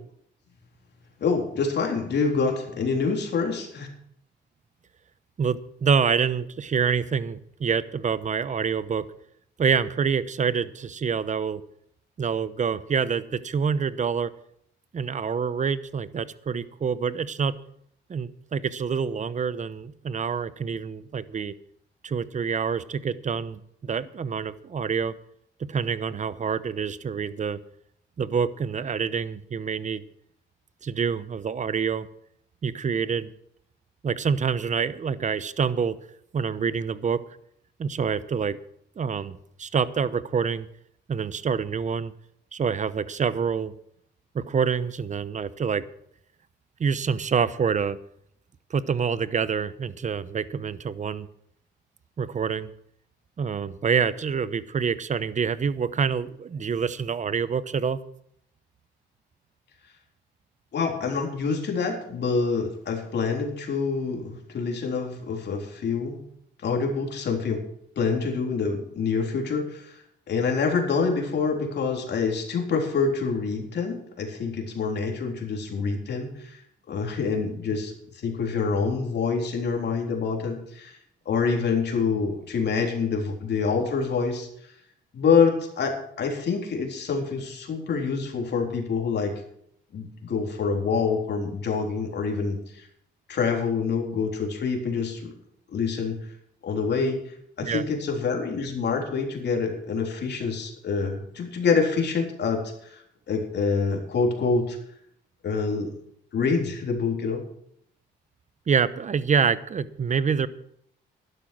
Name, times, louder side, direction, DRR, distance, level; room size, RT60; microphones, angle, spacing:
voice 1, 1.2-3.9 60.7-66.2 66.6-67.6 68.0-76.6 76.9-81.0 81.3-84.5 85.1-89.3 89.9-92.9 93.3-95.3 95.7-96.2 96.6-104.8 105.4-105.9 106.3-107.4, left 5 dB, 60° left, 2 dB, 3.7 m, -26 dB
voice 2, 5.4-9.1 9.6-11.6 12.2-14.3 14.9-17.6 18.1-21.5 22.0-25.1 25.7-27.6 28.2-30.0 30.8-32.1 32.6-33.3 34.0-36.0 36.3-37.2 37.8-38.6 39.0-40.7 41.1-42.1 42.5-43.7 44.3-45.8 46.8-48.0 48.7-51.3 52.2-52.7 53.4-58.0 77.7-77.8 97.6-97.9 108.7-110.5, right 6 dB, 40° right, 16 dB, 0.9 m, -26 dB
12.0 x 11.5 x 6.1 m, 0.71 s
cardioid pair, 90°, 20 cm